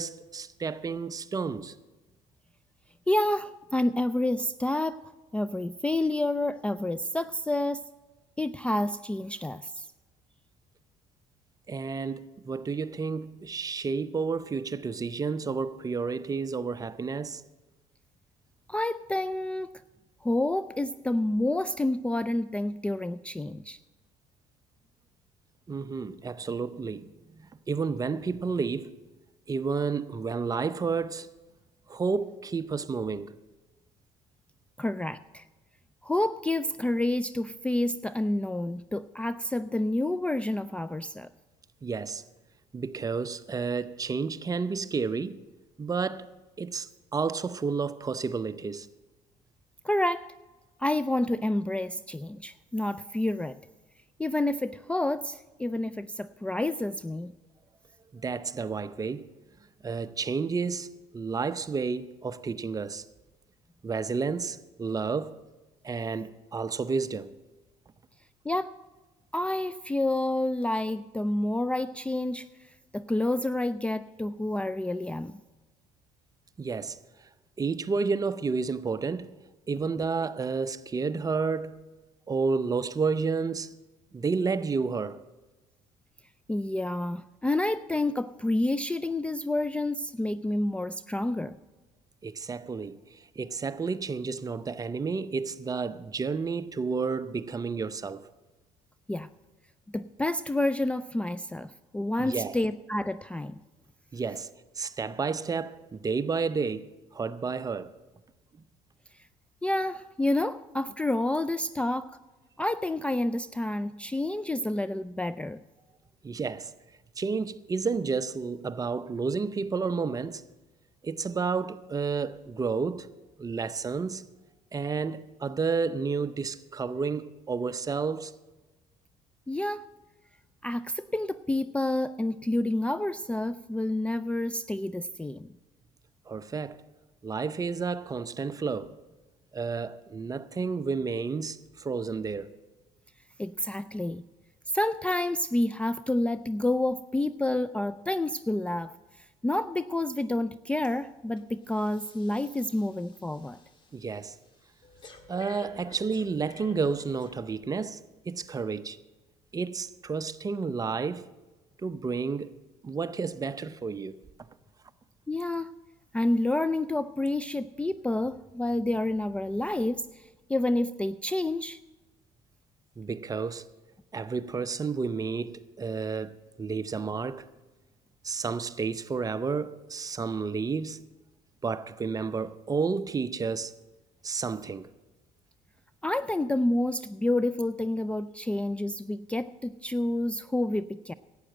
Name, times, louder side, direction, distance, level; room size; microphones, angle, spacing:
voice 1, 0.0-1.7 11.7-17.4 25.7-28.9 29.5-31.3 31.9-33.3 41.8-42.2 42.7-45.4 45.8-46.3 46.6-48.9 58.1-59.3 59.8-60.9 61.1-63.0 63.8-65.4 65.8-67.3 76.6-77.0 77.6-79.4 79.7-81.9 82.3-83.8 84.1-85.2 92.2-98.3 102.2-102.6 104.1-107.9 116.2-116.7 117.2-120.4 121.0-123.1 123.4-124.3 124.7-128.3 136.3-136.8 137.2-138.9 139.5-142.5 153.9-154.4 155.3-159.0 159.5-161.3 161.8-162.5 162.8-164.1 173.0-173.7 174.1-177.5 178.2-181.1 181.6-183.7 184.2-184.9, right 5 dB, 25° right, 0.6 m, -31 dB
voice 2, 3.1-5.0 5.3-7.8 8.4-9.9 18.7-19.7 20.2-23.8 34.8-35.4 36.0-41.3 49.8-50.3 50.8-53.6 54.2-57.3 68.5-68.7 69.3-72.5 72.9-75.3 86.5-91.6 99.1-99.3 99.9-103.6 109.6-112.1 112.6-115.6 129.5-129.9 130.6-135.5 143.4-144.2 144.7-149.0 149.4-153.6 165.3-165.7 166.1-170.2 170.5-171.8 186.0-191.1, left 1 dB, 10° left, 0.3 m, -29 dB
Breathing, 150.8-151.0 151.4-157.8 158.4-158.5, left 3 dB, 35° left, 1.7 m, -53 dB
11.5 x 8.9 x 7.5 m
supercardioid pair, 85°, 13 cm